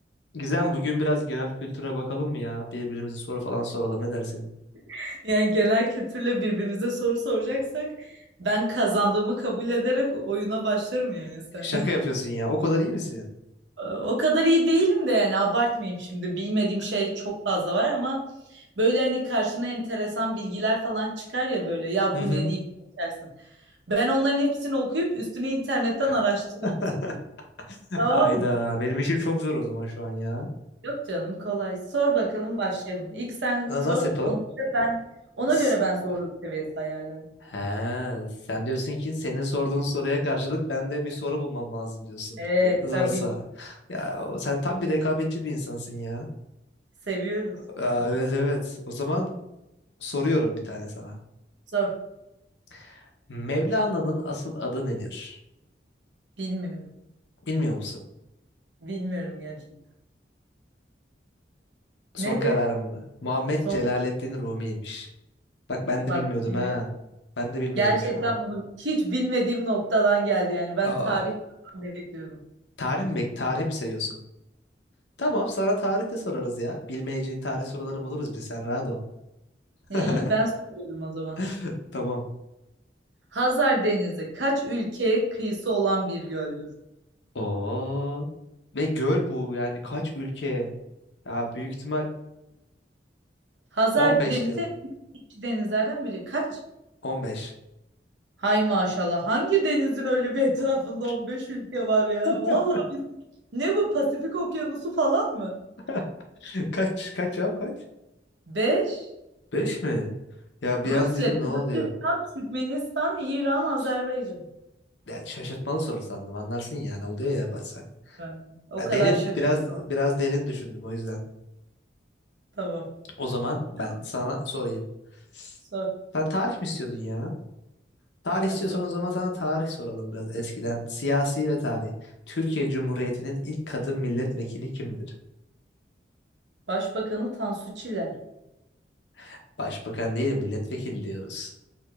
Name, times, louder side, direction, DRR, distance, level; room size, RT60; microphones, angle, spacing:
voice 1, 0.3-4.5 11.6-13.3 22.1-22.6 26.0-26.2 26.6-27.1 27.7-30.5 33.7-34.4 35.6-35.7 37.4-42.4 42.8-46.3 47.8-49.3 50.0-51.2 52.7-53.0 53.3-55.4 57.5-58.0 62.1-65.1 65.7-66.9 67.4-68.3 70.8-71.2 72.8-74.2 75.2-79.0 79.9-80.3 81.4-82.2 87.3-88.3 88.7-90.7 91.2-92.1 94.0-94.7 97.0-97.5 102.2-102.6 105.9-106.0 106.4-107.7 109.5-110.1 110.6-111.9 115.1-118.2 118.8-121.2 123.2-124.8 125.3-125.5 126.1-127.3 128.2-135.0 139.2-141.5, left 1 dB, 75° left, 2 dB, 0.8 m, -28 dB
voice 2, 4.9-8.1 8.4-11.8 13.8-18.2 18.5-22.6 23.0-23.1 23.9-26.7 28.0-28.4 30.8-34.4 34.7-35.0 35.4-37.3 42.4-43.2 47.1-47.5 51.7-52.0 56.4-56.9 58.8-59.6 62.2-62.6 63.6-63.8 66.1-66.2 66.5-66.8 67.7-71.3 71.7-72.4 79.9-80.5 80.8-81.4 83.3-86.7 93.7-94.7 95.4-96.6 98.4-102.7 103.5-105.5 108.5-109.1 110.8-114.4 118.2-119.2 122.6-122.9 125.7-125.9 128.4-128.8 136.7-138.1, right 1 dB, 85° right, -1 dB, 1.0 m, -26 dB
4.6 x 2.9 x 2.4 m, 0.88 s
head